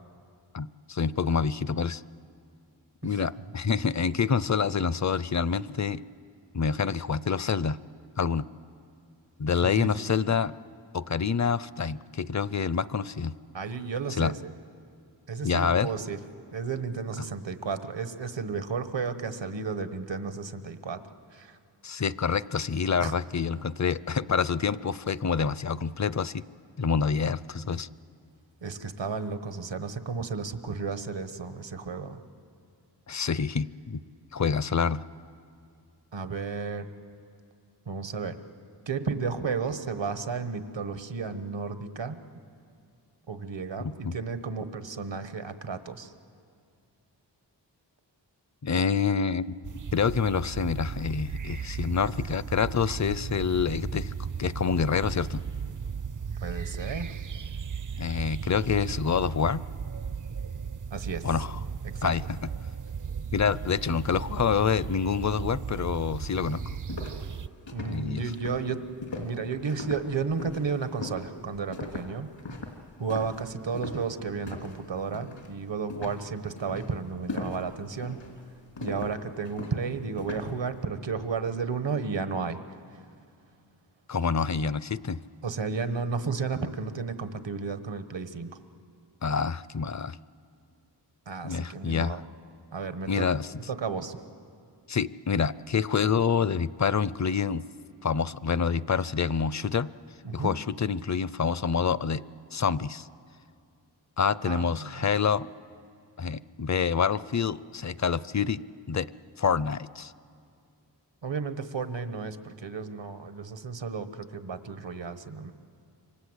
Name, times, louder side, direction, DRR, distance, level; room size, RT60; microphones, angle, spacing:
voice 1, 0.5-2.0 3.0-6.0 6.5-7.8 8.2-8.5 9.4-10.5 10.9-13.3 14.2-14.3 15.4-15.9 21.8-26.4 26.8-27.9 33.1-34.0 34.3-35.0 43.8-44.1 48.6-54.1 54.4-55.4 58.0-59.6 61.2-61.6 62.0-62.5 63.3-66.6 67.9-68.2 84.1-85.2 89.2-90.2 91.4-92.2 93.1-93.5 94.9-97.6 98.0-99.9 100.3-102.2 102.5-103.1 104.2-105.5 106.2-109.1 109.4-110.1, left 6 dB, 40° left, 18 dB, 0.6 m, -27 dB
voice 2, 9.8-10.1 13.5-14.4 15.3-16.2 16.5-21.0 21.3-21.6 23.0-23.1 28.6-32.2 36.1-36.9 37.9-38.4 38.9-42.2 43.3-46.1 56.4-57.1 60.9-61.3 61.9-62.1 67.7-68.8 69.2-72.3 73.0-78.2 78.8-82.6 85.4-88.6 91.3-92.2 92.7-93.3 93.7-94.2 100.2-100.6 104.4-105.1 111.2-115.5, right 5 dB, 85° right, 10 dB, 1.4 m, -33 dB
sound 1, 49.6-67.5, right 6 dB, 45° right, 0.6 m, -36 dB
sound 2, 66.4-74.8 75.1-75.5 75.9-80.6, left 2 dB, 85° left, 2.8 m, -39 dB
27.0 x 25.0 x 8.1 m, 2.3 s
wide cardioid pair, 70°, 43 cm